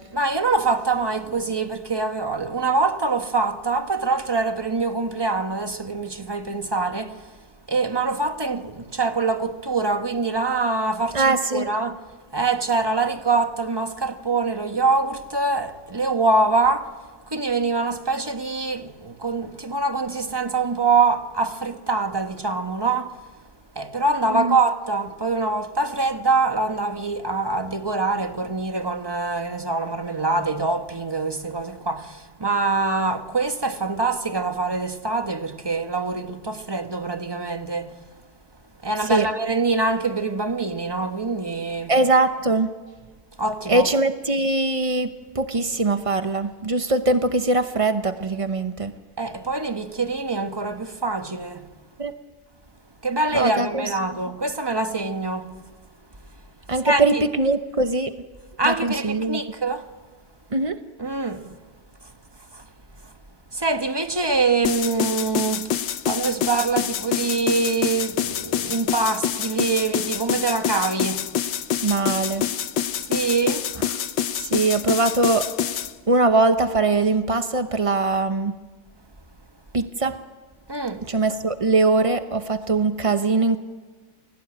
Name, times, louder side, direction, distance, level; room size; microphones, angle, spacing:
voice 1, 0.1-7.2 7.7-12.0 12.3-16.9 17.3-23.2 23.7-37.9 38.8-41.9 43.4-43.9 49.2-51.7 53.0-55.5 56.8-57.2 58.6-59.9 61.0-61.5 62.5-62.6 63.5-65.7 66.0-71.2 73.1-73.7 80.7-81.1, right 3 dB, 15° right, 1.0 m, -24 dB
voice 2, 11.1-11.7 24.3-24.6 39.1-39.3 41.9-42.7 43.7-48.9 52.0-52.1 53.3-53.9 56.7-58.1 58.6-59.4 60.5-60.8 71.8-72.4 74.3-75.5 76.1-78.6 79.7-80.2 81.0-83.6, right 3 dB, 60° right, 0.3 m, -21 dB
sound 1, 64.6-75.9, left 9 dB, 75° left, 1.7 m, -26 dB
29.5 x 22.5 x 8.8 m
omnidirectional pair, 2.1 m